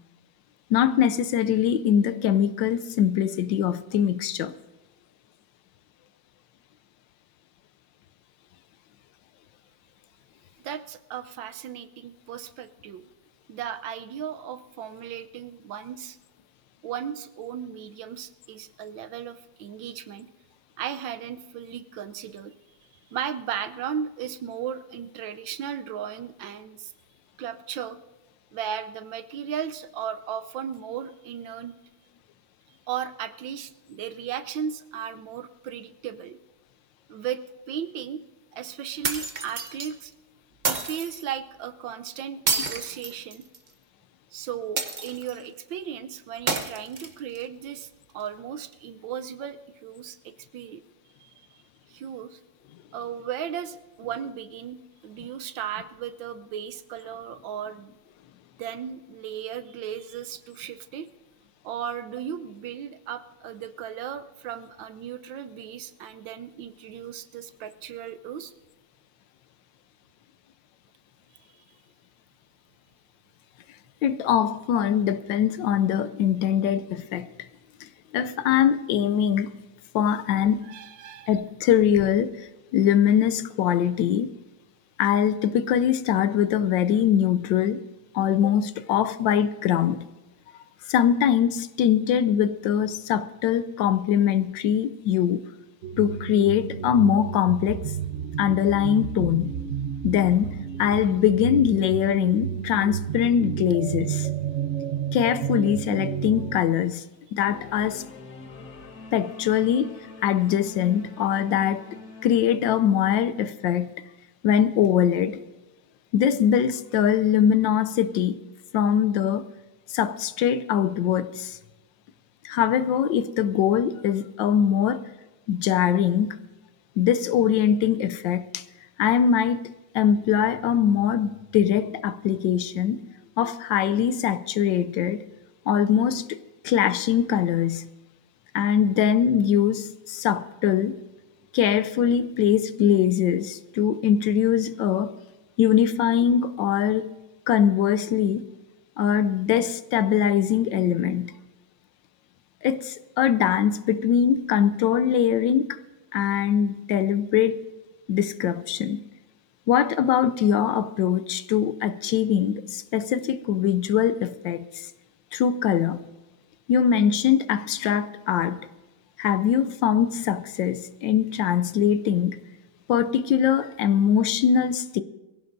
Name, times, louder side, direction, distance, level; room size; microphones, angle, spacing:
voice 1, 0.7-4.5 74.0-77.3 78.1-79.5 79.9-80.6 81.3-82.4 82.7-84.3 85.0-87.8 88.1-90.1 90.9-95.4 96.0-97.8 98.4-99.5 100.0-104.3 105.1-107.0 107.3-108.0 109.1-109.9 110.2-111.8 112.2-113.9 114.4-115.4 116.1-118.4 118.7-119.5 119.9-121.6 122.4-125.0 125.5-126.4 127.0-128.6 129.0-129.7 129.9-133.0 133.4-135.2 135.7-136.3 136.6-137.9 138.5-141.0 141.5-145.1 145.6-147.1 147.5-148.4 149.0-151.3 152.6-155.8 156.1-157.7 158.1-159.0 159.7-164.9 165.3-166.0 166.7-168.6 169.2-172.4 172.9-175.0, left 9 dB, 80° left, 1.3 m, -22 dB
voice 2, 10.6-13.1 13.5-16.2 16.8-20.3 20.8-22.5 23.1-26.9 27.4-28.0 28.5-31.7 32.9-36.4 37.1-37.4 37.7-38.2 38.5-40.1 40.7-43.4 44.3-47.9 48.1-50.8 51.2-51.5 51.9-52.4 52.9-57.9 58.6-61.1 61.6-68.5 80.6-81.3, right 9 dB, 85° right, 1.5 m, -35 dB
sound 1, 39.0-39.9 40.6-41.2 42.5-43.7 44.8-45.4 46.5-47.4, right 4 dB, 35° right, 0.8 m, -29 dB
sound 2, 95.8-106.6, right 9 dB, 65° right, 0.7 m, -31 dB
Singing / Musical instrument, 107.5-112.5, left 3 dB, 55° left, 1.6 m, -44 dB
22.5 x 16.0 x 2.6 m
omnidirectional pair, 2.0 m